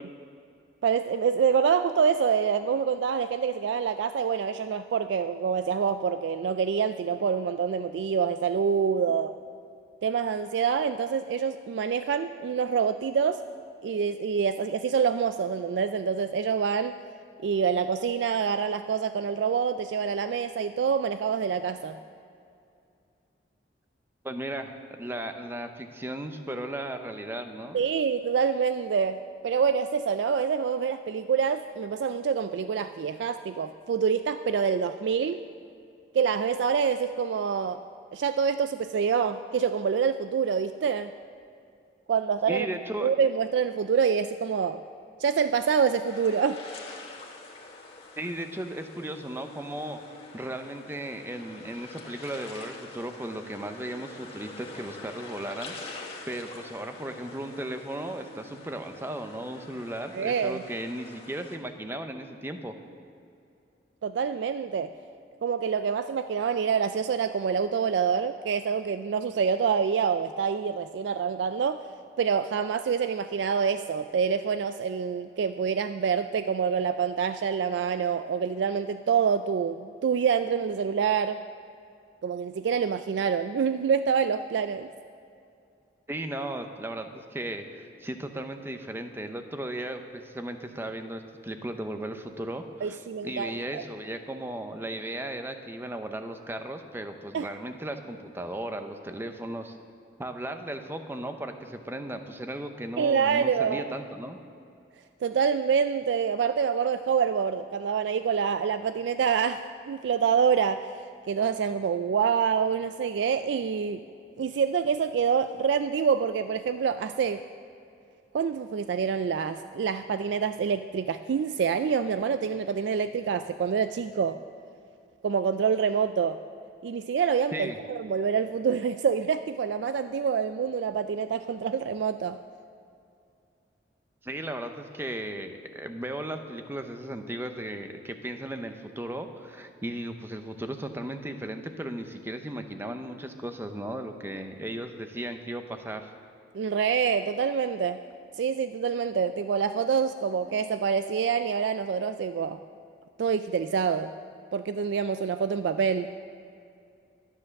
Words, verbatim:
Parece, me, me acordaba justo de eso, de, vos me contabas de gente que se quedaba en la casa y bueno, ellos no es porque, como decías vos, porque no querían, sino por un montón de motivos, de salud o temas de ansiedad, entonces ellos manejan unos robotitos y, y, así, así son los mozos, ¿entendés? Entonces ellos van y en la cocina agarran las cosas con el robot, te llevan a la mesa y todo manejado desde la casa. Pues mira, la, la ficción superó la realidad, ¿no? Sí, totalmente. Pero bueno, es eso, ¿no? A veces vos ves las películas, me pasa mucho con películas viejas, tipo futuristas, pero del dos mil, que las ves ahora y decís como, ya todo esto sucedió, que yo con Volver al Futuro, ¿viste? Cuando están Sí, en el de hecho, futuro y muestran el futuro y es como, ya es el pasado ese futuro. sí, de hecho es curioso, ¿no? Cómo realmente en, en esa película de Volver al Futuro, pues lo que más veíamos futurista es que los carros volaran, pero pues ahora, por ejemplo, un teléfono está súper avanzado, ¿no? Un celular es algo Eh, que ni siquiera se imaginaban en ese tiempo. Totalmente. Como que lo que más imaginaban y era gracioso era como el auto volador, que es algo que no sucedió todavía o está ahí recién arrancando, pero jamás se hubiesen imaginado eso. Teléfonos el que pudieras verte como con la pantalla en la mano o que literalmente todo tu, tu vida entre en el celular. Como que ni siquiera lo imaginaron, no estaba en los planes. Sí, no, la verdad es que sí es totalmente diferente. El otro día precisamente estaba viendo estas películas de Volver al Futuro Ay, sí, me y veía encanta. eso, veía como la idea era que iban a volar los carros, pero pues realmente las computadoras, los teléfonos, hablarle al foco, ¿no? Para que se prenda, pues era algo que no, no salía Claro. tanto, ¿no? Totalmente. Aparte me acuerdo de Hoverboard, que andaban ahí con la, la patineta flotadora, que todos hacían como wow, no sé qué. Y, y siento que eso quedó re antiguo porque, por ejemplo, hace... ¿Cuándo fue que salieron las, las patinetas eléctricas? ¿Quince años? Mi hermano tenía una patineta eléctrica hace cuando era chico, como control remoto. Y ni siquiera lo habían pensado en Sí. volver al futuro eso. Y era tipo la más antigua del mundo, una patineta control remoto. Sí, la verdad es que eh, veo las películas esas antiguas de, que piensan en el futuro y digo, pues el futuro es totalmente diferente, pero ni siquiera se imaginaban muchas cosas, ¿no? De lo que ellos decían que iba a pasar. Re, totalmente. Sí, sí, totalmente. Tipo, las fotos como que desaparecían y ahora nosotros, tipo, todo digitalizado. ¿Por qué tendríamos una foto en papel?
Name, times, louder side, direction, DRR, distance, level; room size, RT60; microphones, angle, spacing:
voice 1, 0.8-9.4 10.0-13.4 13.8-17.0 17.4-22.0 27.7-35.4 36.1-37.8 38.1-41.1 42.1-42.7 43.0-44.8 45.2-46.6 60.1-60.6 64.0-64.9 65.4-71.9 72.2-81.4 82.2-84.9 92.8-93.8 97.3-97.5 103.0-103.9 105.2-111.0 111.3-114.0 114.4-117.4 118.3-124.4 125.2-126.4 126.8-132.4 146.5-148.0 148.4-152.6 153.2-154.1 154.5-156.1, right 6 dB, 80° right, 11 dB, 0.3 m, -26 dB
voice 2, 24.2-27.8 42.5-43.1 48.2-50.0 50.3-55.7 56.3-62.7 86.1-99.8 100.2-104.4 127.5-127.8 134.2-146.1, right 1 dB, 15° right, 7 dB, 0.7 m, -36 dB
sound 1, 46.0-61.6, left 3 dB, 35° left, 1.4 m, -45 dB
12.0 x 9.9 x 6.5 m, 2.5 s
head